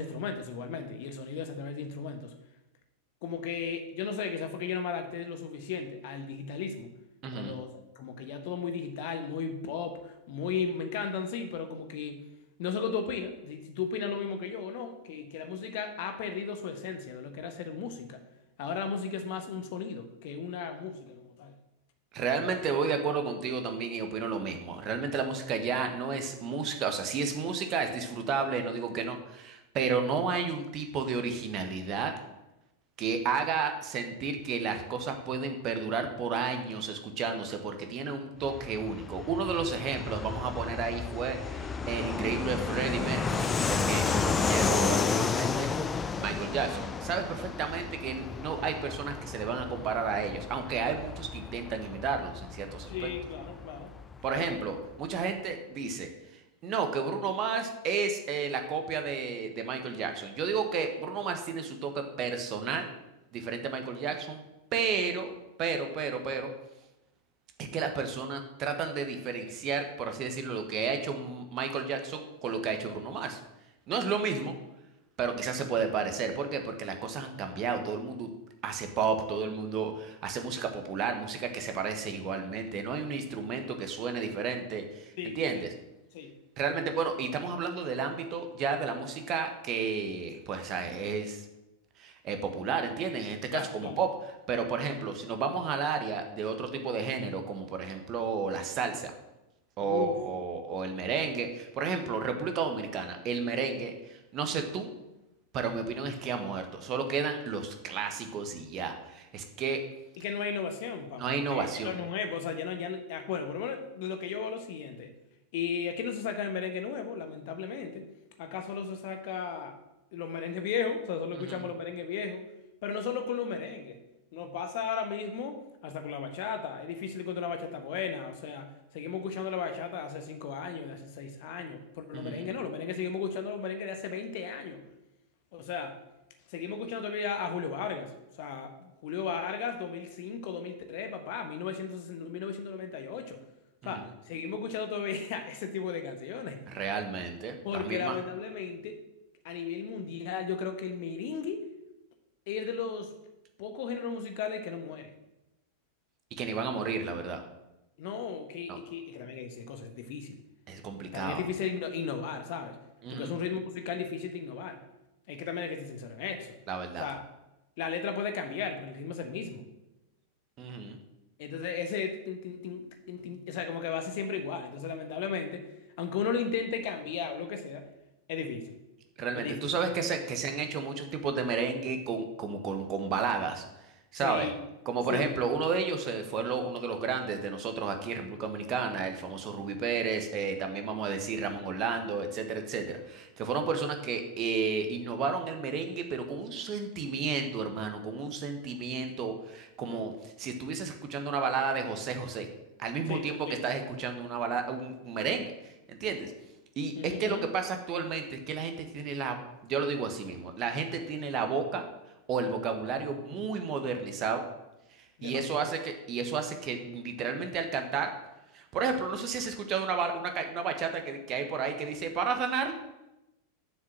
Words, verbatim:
instrumentos igualmente, y el sonido es a través de instrumentos. Como que, yo no sé, quizás fue que yo no me adapté lo suficiente al digitalismo. Uh-huh. Pero como que ya todo muy digital, muy pop, muy... Me encantan, sí, pero como que... No sé qué tú opinas, si, si tú opinas lo mismo que yo o no, que, que la música ha perdido su esencia de lo que era hacer música. Ahora la música es más un sonido que una música como tal. Realmente voy de acuerdo contigo también y opino lo mismo. Realmente la música ya no es música, o sea, si es música, es disfrutable, no digo que no, pero no hay un tipo de originalidad que haga sentir que las cosas pueden perdurar por años escuchándose porque tiene un toque único. Uno de los ejemplos, vamos a poner ahí, fue el increíble Freddie Mercury, Michael Jackson. Sabes perfectamente que no hay personas que se le van a comparar a ellos, aunque hay muchos que intentan imitarlos en ciertos aspectos. Sí, claro, claro. Por ejemplo, mucha gente dice, no, que Bruno Mars es eh, la copia de, de Michael Jackson. Yo digo que Bruno Mars tiene su toque personal, diferente a Michael Jackson, pero, pero, pero, pero, es que las personas tratan de diferenciar, por así decirlo, lo que ha hecho Michael Jackson con lo que ha hecho Bruno Mars. No es lo mismo, pero quizás se puede parecer. ¿Por qué? Porque las cosas han cambiado. Todo el mundo hace pop, todo el mundo hace música popular, música que se parece igualmente. No hay un instrumento que suene diferente. Sí. ¿Entiendes? Sí. Realmente, bueno, y estamos hablando del ámbito ya de la música que, pues, es eh, popular, ¿entienden? En este caso como pop. Pero, por ejemplo, si nos vamos al área de otro tipo de género, como por ejemplo la salsa o, o, o el merengue. Por ejemplo, República Dominicana, el merengue, no sé tú, pero mi opinión es que ha muerto. Solo quedan los clásicos y ya. Es que... Y que no hay innovación. Papá. No hay innovación. No, no es, o sea, ya no, ya no, bueno, lo que yo hago es lo siguiente. Y aquí no se saca el merengue nuevo, lamentablemente. Acá solo se saca los merengues viejos, o sea, solo escuchamos uh-huh. los merengues viejos. Pero no solo con los merengues. Nos pasa ahora mismo hasta con la bachata. Es difícil encontrar una bachata buena. O sea, seguimos escuchando la bachata hace cinco años, hace seis años. Pero los uh-huh. merengues no, los merengues seguimos escuchando los merengues de hace veinte años. O sea, seguimos escuchando todavía a Julio Vargas. O sea, Julio Vargas, dos mil cinco, dos mil tres, papá, mil novecientos noventa y ocho. O sea, uh-huh. seguimos escuchando todavía ese tipo de canciones. Realmente. Porque lamentablemente, a nivel mundial, yo creo que el merengue es de los pocos géneros musicales que no mueren. Y que ni van a morir, la verdad. No, que, no. que, que también hay que decir cosas, es difícil. Es complicado. También es difícil innovar, ¿sabes? Porque uh-huh. es un ritmo musical difícil de innovar. Es que también hay que ser sincero en eso. La verdad. O sea, la letra puede cambiar, pero el ritmo es el mismo. Uh-huh. Entonces, ese... Tin, tin, tin, tin, tin, o sea, como que va a ser siempre igual. Entonces, lamentablemente, aunque uno lo intente cambiar o lo que sea, es difícil. Realmente. Y tú sabes que se, que se han hecho muchos tipos de merengue con, como con, con baladas, ¿sabes? Sí. Como por sí. ejemplo, uno de ellos eh, fue lo, uno de los grandes de nosotros aquí en República Dominicana, el famoso Rubí Pérez, eh, también vamos a decir Ramón Orlando, etcétera, etcétera. Que fueron personas que eh, innovaron el merengue, pero con un sentimiento, hermano, con un sentimiento como si estuvieses escuchando una balada de José José, al mismo sí. tiempo que estás escuchando una balada, un, un merengue, ¿entiendes? Y es que lo que pasa actualmente es que la gente tiene la, yo lo digo así mismo, la gente tiene la boca o el vocabulario muy modernizado y eso hace que, y eso hace que literalmente al cantar, por ejemplo, no sé si has escuchado una, una, una bachata que, que hay por ahí que dice, para sanar,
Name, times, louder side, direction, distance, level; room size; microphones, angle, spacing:
voice 1, 0.0-2.3 3.2-6.9 7.3-12.2 12.6-18.2 18.6-21.5 44.7-45.1 52.9-53.9 54.2-54.5 85.2-85.7 86.1-86.4 93.5-94.0 99.8-100.2 110.2-115.1 115.5-118.1 118.4-119.8 120.1-122.5 122.8-124.0 124.3-134.8 135.5-136.0 136.5-138.1 138.4-143.4 143.8-146.6 147.6-149.0 149.4-151.7 152.5-153.1 153.6-155.1 158.0-160.4 161.1-162.8 163.1-164.8 165.3-166.6 167.0-167.2 167.8-169.6 171.4-175.7 176.0-177.9 178.3-178.8 179.3-179.6 179.9-180.0 184.2-184.6 185.1-185.4 203.1-203.6 206.9-207.5 215.2-215.7, left 6 dB, 50° left, 1.2 m, -35 dB
voice 2, 7.2-7.5 22.1-32.1 33.0-45.7 46.2-52.9 54.2-56.1 56.6-62.9 63.3-64.4 64.7-65.3 65.6-66.5 67.6-73.4 73.9-74.6 75.2-78.3 78.6-85.7 86.6-91.4 92.0-99.1 99.8-104.9 105.5-109.8 111.2-111.9 121.4-121.6 132.1-132.5 143.8-144.0 146.7-148.2 156.4-157.4 160.7-161.4 163.0-163.3 166.7-167.1 170.6-171.0 179.2-183.6 184.1-184.5 184.8-202.5 202.8-206.3 206.8-211.8 212.3-214.4 215.2-218.1 218.5-222.7, right 5 dB, 35° right, 1.3 m, -32 dB
Fixed-wing aircraft airplane, 38.4-54.6, left 5 dB, 15° left, 0.5 m, -32 dB
7.2 x 6.7 x 7.6 m
figure-of-eight pair, 90°, 0 cm